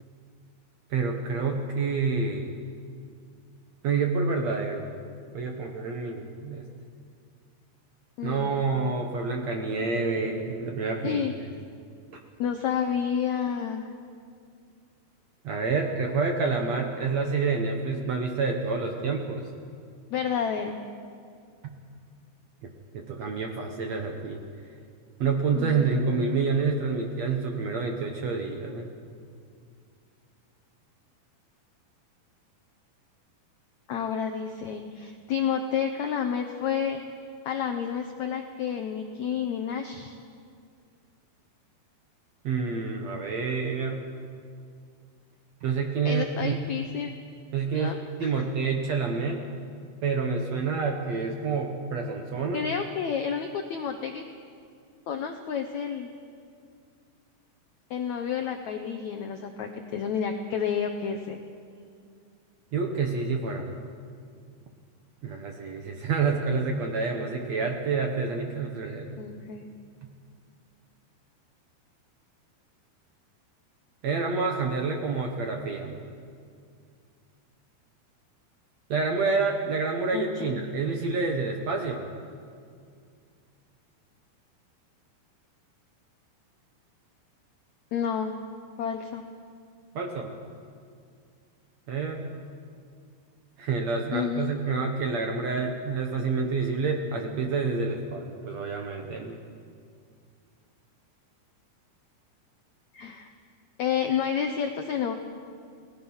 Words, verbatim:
pero creo que me iría por verdadero. Voy a confiar en mi... este. No, fue Mm, Blancanieves, la primera princesa. no sabía. A ver, El juego de calamar es la serie de Netflix más vista de todos los tiempos. Verdadero. Te toca bien fácil a ti. uno punto sesenta y cinco mil millones transmitidas en sus primeros veintiocho días. Ahora dice, Timothée Chalamet fue a la misma escuela que Nicki Minaj. Mm, a ver. No sé quién Eso es. está difícil, No sé quién ¿no? es Timothée Chalamet, pero me suena a que es como presenzón. Creo que el único Timothée que conozco es el, el novio de la Kylie Jenner, o sea, para que te des una idea, creo que es él. Digo que sí, sí fuera. Ah, sí, sí, es la escuela secundaria de música y arte, artesanía. Okay. Eh, vamos a cambiarle como a geografía. La gran muralla, la gran muralla china es visible desde el espacio. No, falso. Falso. Eh, los francos Ujú. afirmaban que la gran muralla es fácilmente visible a simple vista desde el espacio. Pues obviamente. Eh, no hay desiertos en, Eu-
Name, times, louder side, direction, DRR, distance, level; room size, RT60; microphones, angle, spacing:
voice 1, 0.9-2.6 3.8-4.9 5.3-6.7 8.2-11.5 15.4-19.5 21.6-21.7 22.9-24.4 25.2-28.9 42.4-44.0 45.6-46.5 47.5-49.4 50.0-52.6 62.7-63.7 65.2-69.2 74.0-76.0 78.9-82.1 89.9-90.4 91.9-92.4 93.6-99.4, right 4 dB, 60° right, 2 dB, 1.8 m, -28 dB
voice 2, 8.2-8.6 11.0-11.3 12.4-13.9 20.1-20.8 25.6-25.9 33.9-37.0 37.4-40.2 46.0-47.1 47.7-48.3 52.5-54.2 55.1-56.1 57.9-61.4 69.2-69.6 80.1-80.5 87.9-88.4 88.8-89.2 94.1-94.5 102.9-103.3 103.8-105.1, left 7 dB, 85° left, 5 dB, 1.6 m, -30 dB
29.5 x 19.0 x 5.6 m, 2.3 s
omnidirectional pair, 4.7 m